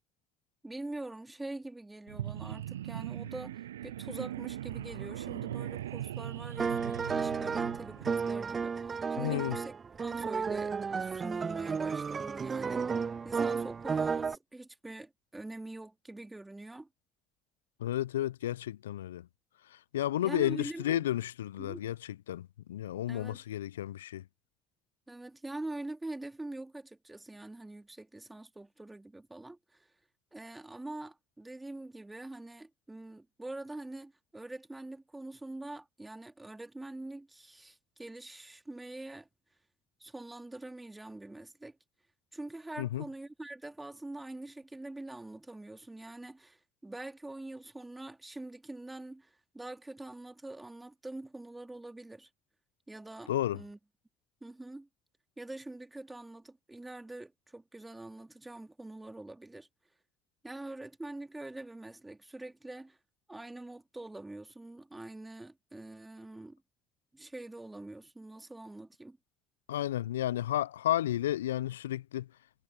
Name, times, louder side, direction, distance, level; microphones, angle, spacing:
voice 1, 0.6-9.7 10.0-16.9 20.2-21.0 21.6-21.8 23.1-23.4 25.1-29.9 30.3-39.3 40.0-41.8 42.3-52.3 52.9-53.8 54.4-54.9 55.4-59.7 60.4-63.0 63.3-66.6 67.1-69.2, right 2 dB, 15° right, 2.9 m, -44 dB
sound 1, 2.1-8.3, right 12 dB, 80° right, 0.5 m, -40 dB
sound 2, 6.6-14.4, right 5 dB, 35° right, 0.7 m, -33 dB
voice 2, 9.2-9.6 17.8-19.3 19.7-24.3 42.8-43.1 53.3-53.6 69.7-72.3, left 12 dB, 80° left, 0.8 m, -32 dB
figure-of-eight pair, 50°, 0 cm